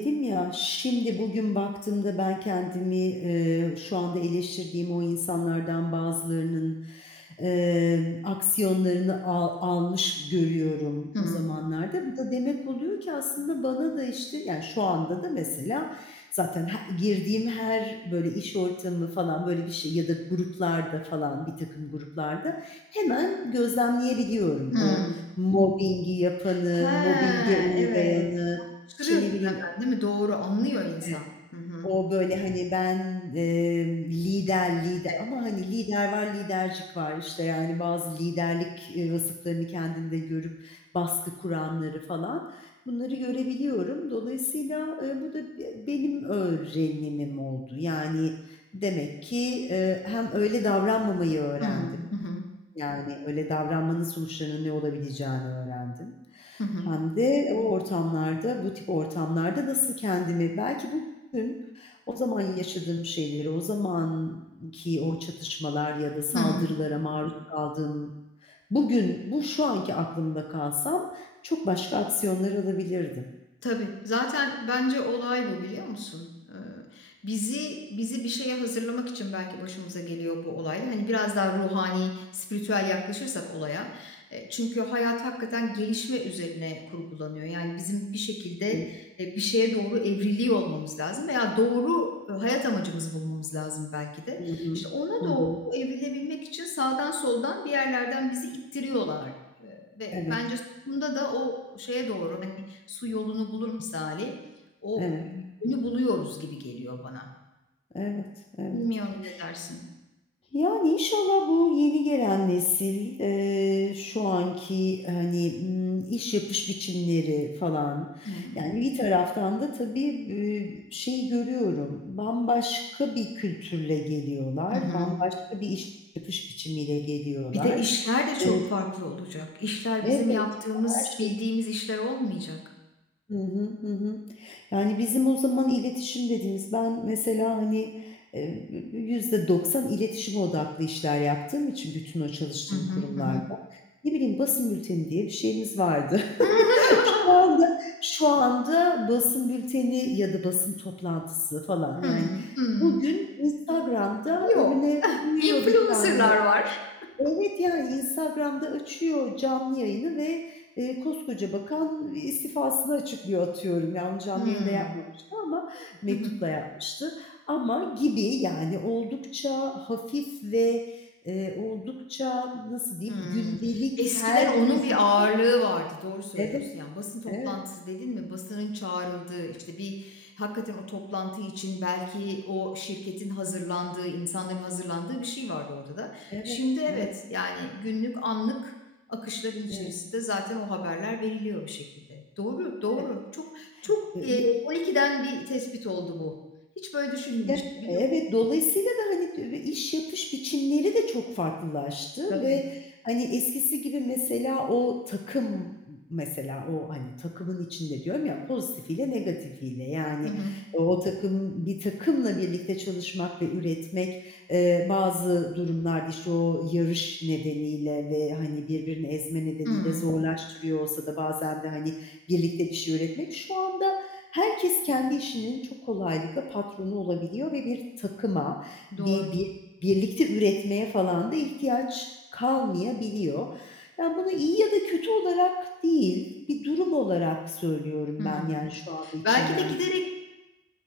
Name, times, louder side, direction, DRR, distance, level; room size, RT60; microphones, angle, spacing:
voice 1, 0.0-25.0 25.4-28.6 29.0-29.6 31.0-31.2 31.8-52.0 52.8-56.6 56.9-61.0 61.3-68.1 68.7-73.3 88.7-88.9 94.4-94.9 95.2-95.6 100.1-100.4 105.0-105.2 107.9-108.3 108.6-108.8 109.2-109.4 110.5-125.9 126.3-127.8 128.4-128.6 130.0-130.4 130.8-131.3 133.3-143.4 144.0-151.2 151.5-152.3 152.8-156.3 157.2-170.8 171.2-174.8 175.2-175.3 176.4-176.7 177.3-177.6 186.3-186.6 186.9-187.1 189.7-189.9 192.9-193.0 194.2-194.4 197.5-197.6 197.8-202.6 203.0-229.5 229.8-239.7, left 2 dB, 30° left, 4 dB, 0.4 m, -28 dB
voice 2, 11.1-11.6 24.7-25.2 26.7-28.3 29.0-31.9 35.1-35.2 51.6-52.5 56.6-56.9 66.3-66.7 73.6-99.3 99.6-100.6 100.9-104.3 104.8-107.3 108.7-109.8 118.2-118.7 124.7-125.1 127.5-132.6 142.7-143.5 146.4-147.4 152.0-153.0 153.7-153.8 154.4-154.8 155.0-156.8 164.3-165.0 166.1-166.3 173.1-173.6 174.0-188.7 189.1-196.4 196.8-198.0 202.3-202.6 210.2-210.6 219.6-220.1 228.9-229.3 238.2-238.7 239.0-240.1, left 2 dB, 85° left, 4 dB, 0.8 m, -29 dB
5.9 x 4.4 x 5.8 m, 0.97 s
head